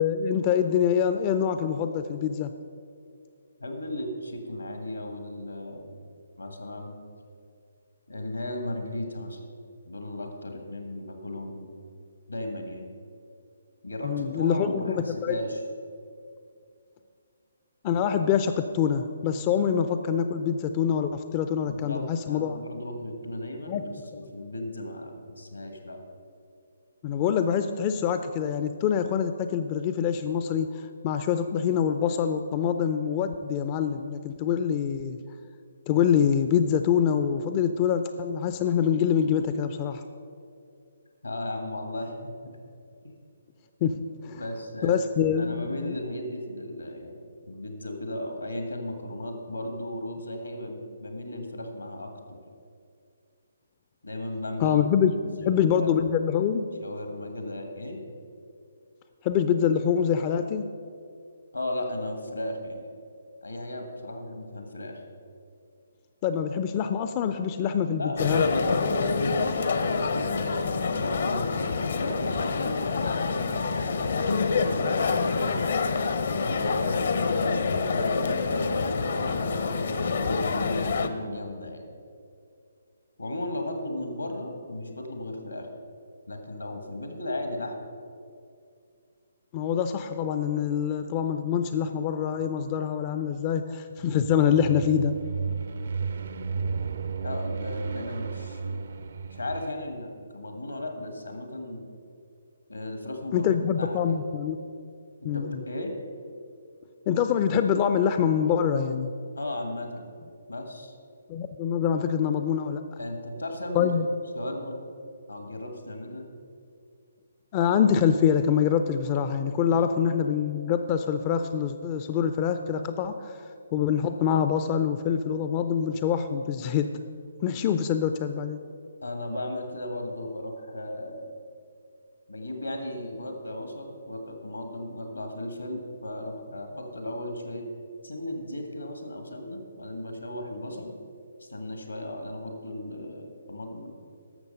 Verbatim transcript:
انت ايه الدنيا، ايه ايه نوعك المفضل في البيتزا؟ بحب التشيكن عادي أو ال- مثلا اللي هي المارجريتا مثلا. دول أكتر اتنين باكلهم دايما يعني. جربت مم. التونة اللحوم ولا برضه ما بتشبعش. حسيتهاش؟ انا واحد بيعشق التونه، بس عمري ما افكر ناكل بيتزا تونه ولا فطيره تونه ولا الكلام ده، لا بحس أنا الموضوع برضه باكل التونة دايما، عك بس في بصراحة. البيتزا ما بحسهاش لا. انا بقول لك بحس تحسه عك كده، يعني التونه يا اخوانا تتاكل برغيف العيش المصري مع شويه الطحينه والبصل والطماطم، ودي يا معلم. لكن تقول لي تقول لي بيتزا تونه وفضيله تونه، أنا حاسس ان احنا بنجل من جيبتها كده بصراحه. اه يا عم والله. بس بس آه، انا بميل للحاجات دي في ال- يعني البيتزا وكده او ايا كان مكرونات برضو رز اي حاجه ب- بميل للفراخ معاها اكتر يعني. دايما اه ما بعمل بحبش ما بحبش برضه بيتزا سندوتشات اللحوم. شاورما كده يعني ايه. ما بحبش بيتزا اللحوم زي حالاتي. اه لا انا فراخ يعني. اي حاجه بصراحه بحب فيها الفراخ. طيب ما بتحبش اللحمه اصلا، ما بحبش اللحمه في لا البيتزاهات. بحبها طبعا بس يعني مش مش بتكون جامده يعني. وعموما لو هطلب من بره مش بطلب غير فراخ. لكن لو في البيت كده عادي لحمه. ما هو ده صح طبعا، لان ال- طبعا ما تضمنش اللحمه بره ايه مصدرها ولا عامله ازاي في الزمن اللي احنا فيه ده. اه ال- هنا مش مش عارف يعني كمضمونه ولا لا، بس عامه الفراخ انت مش المفرومه بتحب احلى طعم يعني. انت بت... م- ايه. انت اصلا مش بتحب طعم اللحمه من بره يعني، اه عامه. بس بغض النظر عن فكره انها مضمونه او لا. انت بتعرف تعمل طيب شاورما او جربت تعملها؟ آه عندي خلفيه لكن ما جربتش بصراحه، يعني كل اللي اعرفه ان احنا بنقطع الفراخ، صدور الفراخ كده قطع، وبنحط معاها بصل وفلفل وطماطم وبنشوحهم بالزيت ونحشيهم في سندوتشات بعدين. انا بعمل كده برضو، بروح آه، بجيب يعني مقطع بصل مقطع طماطم مقطع فلفل، بروح احط الاول شويه سنه زيت كده مثلا او سمنه، بعدين بشوح البصل، استنى شويه بعدين احط الطماطم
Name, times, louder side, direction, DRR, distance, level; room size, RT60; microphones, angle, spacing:
voice 1, 0.0-2.5 14.0-15.4 17.8-22.6 23.7-23.8 27.0-35.2 35.9-40.0 43.8-44.4 44.8-45.9 54.6-56.6 59.2-60.7 66.2-68.4 89.5-95.1 103.3-104.6 105.2-105.6 107.1-109.1 111.3-112.8 113.7-114.1 117.5-126.9 127.4-128.6, left 8 dB, 25° left, 8 dB, 0.4 m, -25 dB
voice 2, 3.6-6.0 6.4-7.0 8.1-9.4 9.8-11.7 12.3-12.9 13.8-15.6 21.6-26.0 41.2-42.6 43.0-43.1 44.3-45.0 45.4-47.2 47.5-52.4 54.0-54.8 55.4-55.9 56.8-58.0 61.5-62.9 63.4-65.0 68.0-69.8 70.9-75.4 76.4-81.9 83.2-85.7 86.3-87.8 97.2-98.9 99.3-101.9 102.7-103.5 103.8-104.1 105.2-105.9 109.3-110.1 110.5-110.9 113.0-113.9 114.3-114.8 115.3-116.3 119.6-119.8 129.0-131.3 132.3-137.7 138.0-140.9 141.4-143.9, left 1 dB, 80° left, 4 dB, 1.8 m, -35 dB
sound 1, 68.2-81.1, left 4 dB, 55° left, 0.7 m, -27 dB
sound 2, 94.0-99.7, right 5 dB, 55° right, 0.5 m, -33 dB
12.0 x 7.0 x 5.4 m, 2.4 s
figure-of-eight pair, 140°, 0 cm